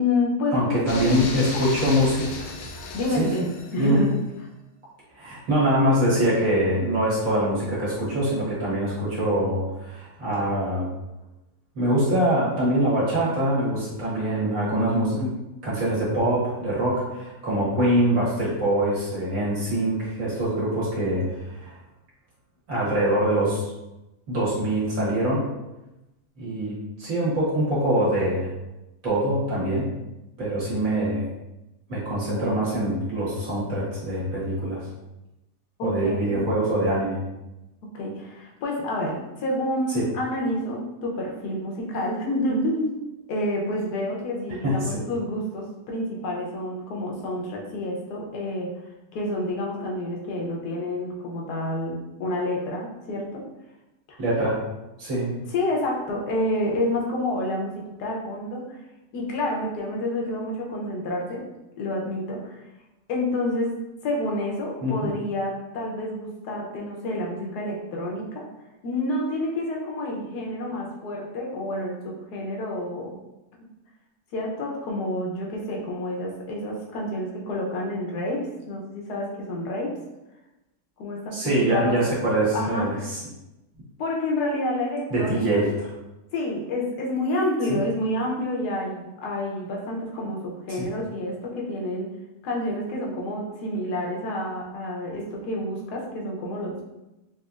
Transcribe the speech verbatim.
Mm, pues, aunque también escucho música. dime, Sí, dime. dime. No, nada más decía que no es toda la música que escucho, sino que también escucho, ah, me gusta también la bachata, me gusta también algunas mus- canciones de pop, de rock, como Queen, Backstreet Boys, eh, N Sync, estos grupos que alrededor de los dos mil salieron. Y sí, un poco, un poco de todo también, pero sí me, me concentro más en los soundtracks de películas o Ok, de videojuegos o de anime. ok. Pues a ver, Sí, según analizo tu perfil musical, eh, pues veo que si, digamos, sí, tus gustos principales son como soundtracks y esto, eh, que son, digamos, canciones que no tienen como tal una letra, ¿cierto? letra, sí, Sí, exacto. Eh, es más como la musiquita de fondo. Y claro, efectivamente eso ayuda mucho a concentrarse, lo admito. Entonces, según eso, ujú, podría tal vez gustarte, no sé, la música electrónica. No tiene que ser como el género más fuerte o bueno, el subgénero, ¿cierto? Como yo qué sé, como esas, esas canciones que colocan en raves. No sé si sabes qué son raves. Como estas sí, ya, ya sé fiestas. cuál es, Ajá. es Porque en realidad la de electrónica, D J, sí, es, es muy amplio, sí, es muy amplio y hay, hay bastantes como sí, subgéneros y esto que tienen canciones que son como similares a, a esto que buscas, que son como los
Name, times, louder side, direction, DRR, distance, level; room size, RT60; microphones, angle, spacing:
voice 1, 0.0-1.2 2.9-3.5 3.7-4.2 35.8-36.4 37.8-43.0 43.3-48.8 49.1-53.5 54.1-54.2 55.5-58.8 59.1-61.5 61.7-62.6 63.1-68.4 68.8-73.2 74.3-80.0 81.0-82.0 82.5-83.1 84.0-85.7 86.3-92.1 92.4-96.8, left 1 dB, 90° left, -1 dB, 1.3 m, -29 dB
voice 2, 0.5-2.3 3.1-3.4 3.8-4.0 5.1-10.9 11.7-15.4 15.6-21.8 22.7-23.7 24.3-25.5 26.4-28.5 29.0-30.0 30.4-31.3 31.9-34.9 35.8-37.2 39.9-40.1 44.6-45.0 54.2-54.6 55.0-55.3 64.8-65.1 81.3-82.9 85.1-85.9 87.7-87.8 90.8-90.9, right 1 dB, 60° right, -7 dB, 1.7 m, -24 dB
sound 1, 0.9-4.0, left 3 dB, 70° left, 0.9 m, -35 dB
4.1 x 2.7 x 2.4 m, 0.97 s
omnidirectional pair, 1.7 m